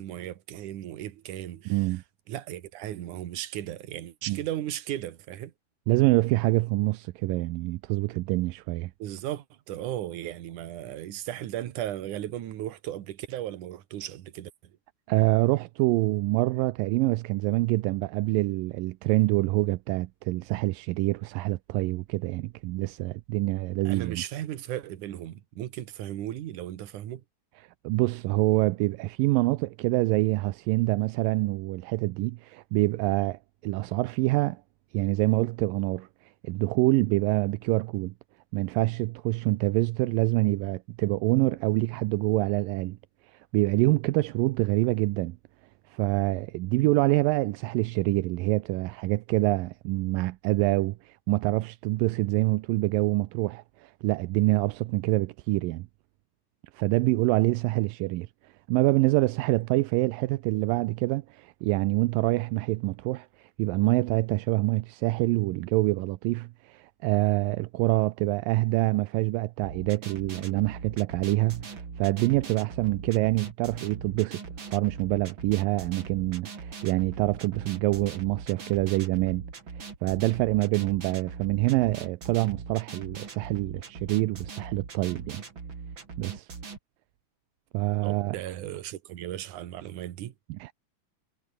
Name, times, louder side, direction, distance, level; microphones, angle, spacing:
voice 1, 0.0-2.0 2.3-5.5 9.0-14.8 23.8-27.2 88.0-90.3, right 12 dB, 60° right, 2.7 m, -36 dB
voice 2, 1.7-2.0 4.3-4.4 5.9-8.9 15.1-24.2 27.8-34.6 34.9-36.1 36.4-38.1 38.5-43.0 43.5-45.4 45.9-55.9 56.7-58.3 58.7-63.3 63.6-74.4 74.7-79.5 80.0-85.4 86.2-86.5 87.7-88.4 90.5-90.7, right 19 dB, 80° right, 2.2 m, -26 dB
sound 1, 69.6-86.8, right 5 dB, 35° right, 3.5 m, -41 dB
omnidirectional pair, 4.3 m